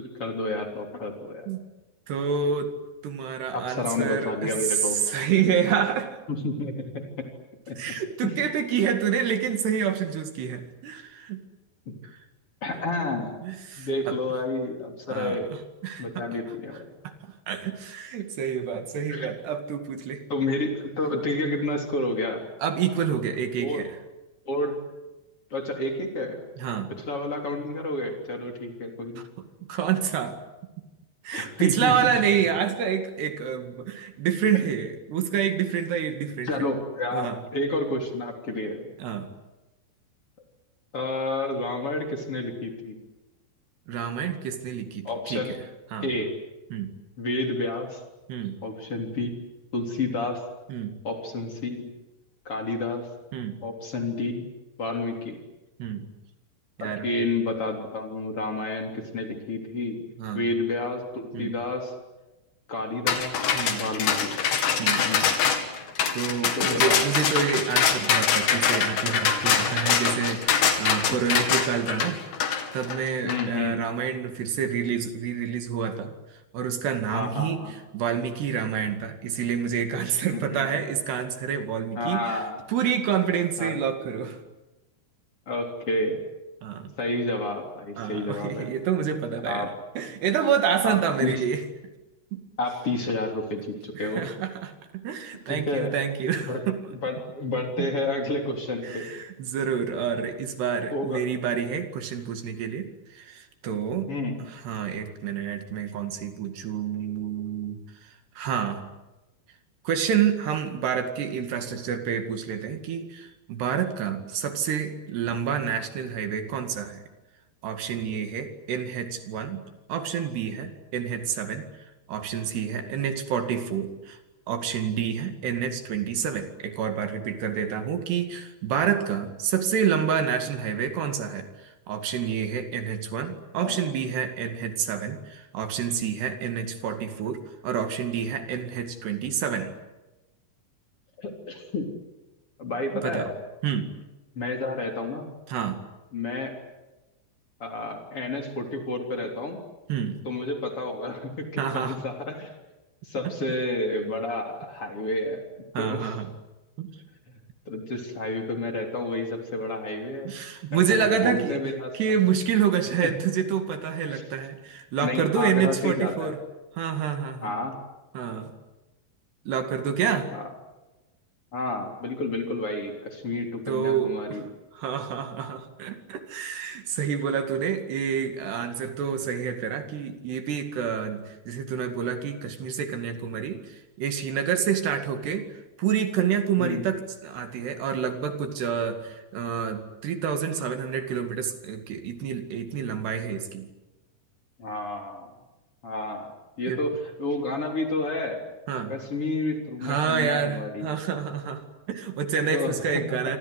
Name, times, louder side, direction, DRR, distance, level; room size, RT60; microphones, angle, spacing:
voice 1, 0.0-1.5 3.5-5.0 6.3-7.3 7.7-7.9 8.2-8.3 11.9-12.0 12.6-13.4 13.8-15.5 16.0-17.0 19.1-19.3 20.3-22.4 23.6-23.9 24.5-24.8 25.5-26.5 27.0-29.2 31.3-32.0 36.5-38.9 40.9-43.0 45.0-45.6 46.0-46.3 47.2-48.0 48.6-49.4 49.7-50.4 51.0-51.9 52.5-53.1 53.6-54.5 54.8-55.4 56.8-60.0 60.3-61.9 62.7-64.3 64.8-65.2 66.5-67.0 71.1-71.2 73.2-73.8 77.1-77.7 80.3-80.8 82.0-82.6 83.6-83.8 85.5-86.2 87.0-88.7 89.5-89.7 90.8-91.4 92.6-94.3 95.5-95.9 96.5-96.6 97.0-99.1 100.9-101.3 104.1-104.5 133.6-133.8 141.2-141.9 142.6-143.3 144.4-145.3 146.1-146.5 147.6-149.6 150.2-152.6 153.0-155.4 155.8-156.1 157.3-157.4 157.7-160.4 160.7-162.2 163.0-163.1 164.1-164.2 165.0-166.3 167.4-167.7 170.3-170.5 171.5-174.4 186.6-186.8 194.6-195.3 195.8-196.3 196.6-198.4 198.9-200.9 202.5-203.4, left 2 dB, 35° left, 3 dB, 4.1 m, -30 dB
voice 2, 2.1-2.8 3.0-4.5 5.1-6.2 7.8-11.4 13.4-14.2 15.1-16.3 17.2-20.2 22.6-23.9 26.6-26.9 29.2-29.3 29.7-30.4 31.2-36.7 37.1-37.4 39.0-39.3 43.9-45.4 45.9-46.1 46.7-46.9 48.3-48.6 50.7-51.0 53.3-53.6 55.8-56.1 56.8-57.1 60.2-60.5 61.3-61.6 63.5-63.8 64.8-65.0 66.1-72.2 72.7-76.1 76.5-82.4 82.7-84.4 86.6-86.9 88.0-91.6 92.3-92.4 93.9-96.8 97.8-97.9 98.8-104.1 104.5-108.9 109.9-117.0 117.6-119.6 119.9-121.7 122.1-124.2 124.5-139.7 143.0-143.3 143.6-143.9 145.5-145.8 149.9-150.2 151.6-152.0 155.7-156.3 156.8-156.9 160.2-161.6 161.9-166.4 166.8-167.5 168.1-168.5 169.5-170.3 173.7-174.4 174.8-193.7 196.7-196.8 198.7-198.9 199.8-203.4, right 8 dB, 70° right, 7 dB, 4.2 m, -28 dB
sound 1, 63.1-73.4, left 7 dB, 85° left, 4.8 m, -24 dB
27.5 x 25.0 x 8.2 m, 1.1 s
omnidirectional pair, 4.9 m